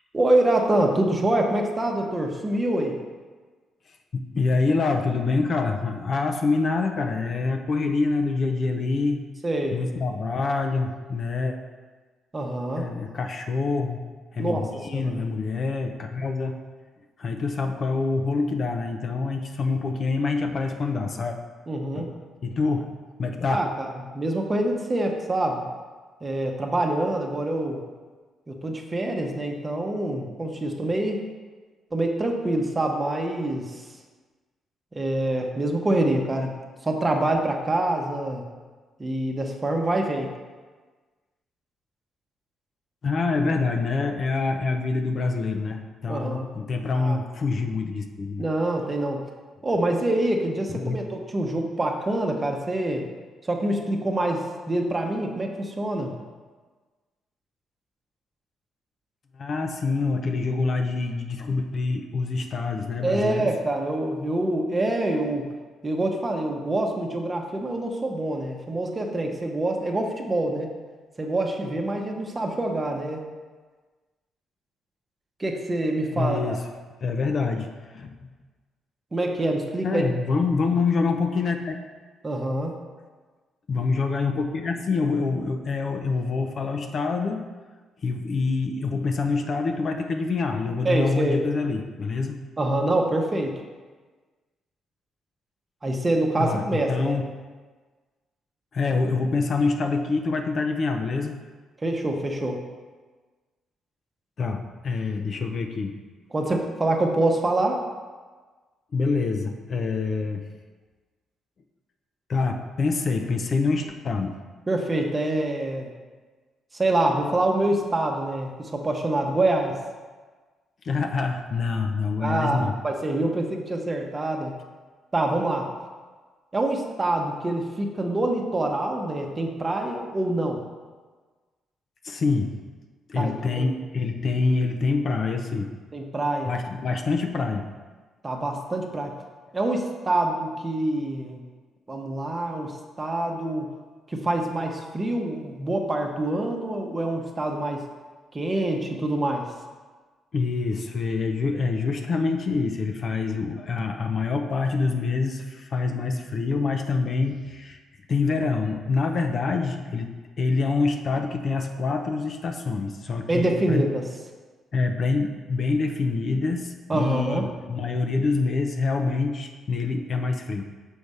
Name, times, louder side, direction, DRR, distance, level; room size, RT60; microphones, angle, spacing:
voice 1, 0.1-3.0 9.4-9.8 12.3-12.9 14.4-15.2 21.7-22.1 23.5-23.9 24.1-25.7 26.2-27.8 28.5-31.2 31.9-33.8 34.9-36.5 36.8-38.4 39.0-40.3 46.1-46.5 46.9-47.2 48.4-49.3 49.6-53.1 53.4-56.1 63.0-65.5 65.8-70.7 71.2-73.2 75.4-76.6 79.1-80.0 82.2-82.8 90.8-91.4 92.6-93.5 95.8-97.2 101.8-102.6 106.3-107.8 114.7-115.9 116.7-119.8 122.2-124.5 125.1-125.7 126.5-130.6 133.1-133.7 135.9-136.5 138.2-139.1 139.5-141.4 141.9-143.7 144.1-147.8 148.3-149.5 163.3-164.0 166.9-167.5, right 1 dB, 25° right, 2 dB, 0.9 m, -25 dB
voice 2, 4.2-9.2 9.7-11.6 12.8-14.0 14.3-16.6 17.2-21.4 22.0-22.1 22.4-22.9 23.2-23.6 43.0-48.4 50.7-51.0 59.3-63.5 76.2-76.6 77.0-78.3 79.8-81.8 83.7-87.4 88.0-92.4 96.4-97.3 98.7-101.4 104.4-106.0 108.9-110.5 112.3-114.3 120.8-122.7 132.0-132.6 133.1-135.7 136.5-137.7 150.3-157.8 158.1-160.1 160.4-163.8 164.7-170.6, left 4 dB, 50° left, 5 dB, 0.6 m, -26 dB
6.3 x 3.4 x 5.4 m, 1.4 s
cardioid pair, 90°, 0 cm